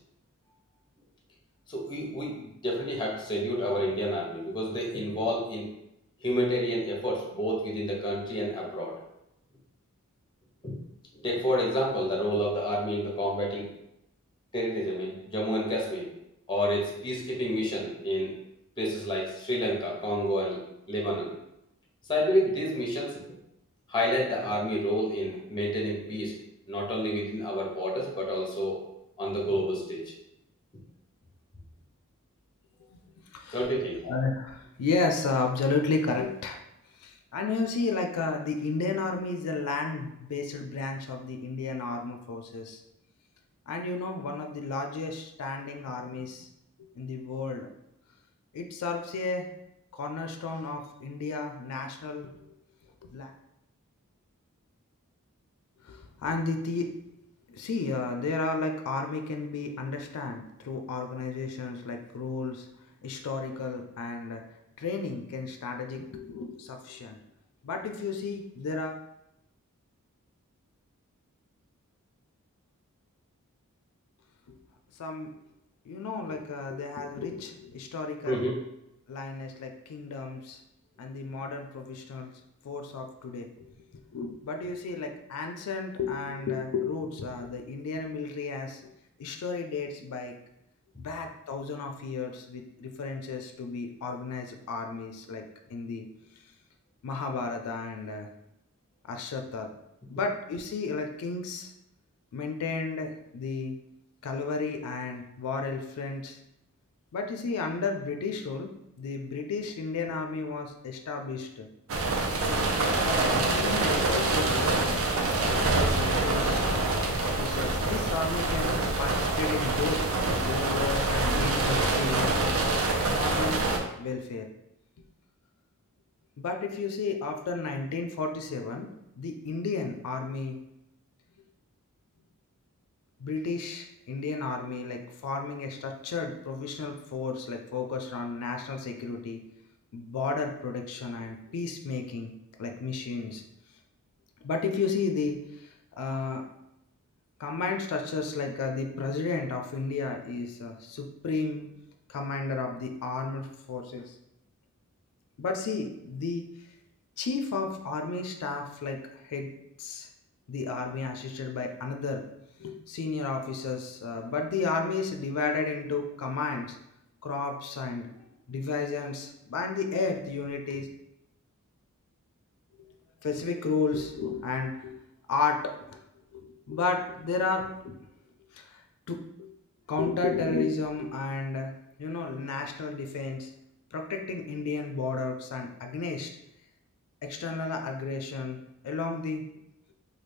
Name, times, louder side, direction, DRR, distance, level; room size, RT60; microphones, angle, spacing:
voice 1, 1.7-5.7 6.2-9.0 10.6-10.7 11.1-13.7 14.5-16.1 16.5-18.3 18.8-20.6 20.9-21.4 22.1-23.2 23.9-26.4 26.7-28.9 29.2-30.1 33.5-34.0 78.3-78.5, equal, 20° left, -1 dB, 0.7 m, -29 dB
voice 2, 33.3-33.6 34.0-36.6 37.0-42.8 43.7-46.5 47.0-47.7 48.5-49.5 50.0-52.3 53.0-53.3 55.8-57.0 57.5-62.7 63.0-64.4 64.8-67.2 67.6-68.9 75.0-75.3 75.9-78.5 79.1-80.6 81.0-82.3 82.6-83.5 84.1-88.8 89.2-90.3 91.0-95.4 95.7-96.1 97.0-98.3 99.1-99.7 100.1-101.7 102.3-103.8 104.2-106.4 107.1-111.7 113.0-116.9 117.2-120.1 120.4-122.6 123.1-123.6 124.0-124.5 126.4-128.9 129.2-130.6 133.2-139.4 139.9-142.3 142.6-143.4 144.4-146.4 147.4-151.7 152.1-154.1 155.4-156.4 157.2-159.5 159.8-160.1 160.5-162.2 162.6-166.8 167.2-168.2 168.5-170.9 173.2-175.0 175.3-176.0 176.3-178.0 178.5-178.8 179.1-179.5 179.9-181.7 182.0-183.5 183.9-186.3 187.2-189.4, left 4 dB, 85° left, 4 dB, 0.4 m, -33 dB
sound 1, 111.9-123.8, right 2 dB, 65° right, 0.5 m, -26 dB
3.1 x 2.3 x 3.3 m, 0.84 s
head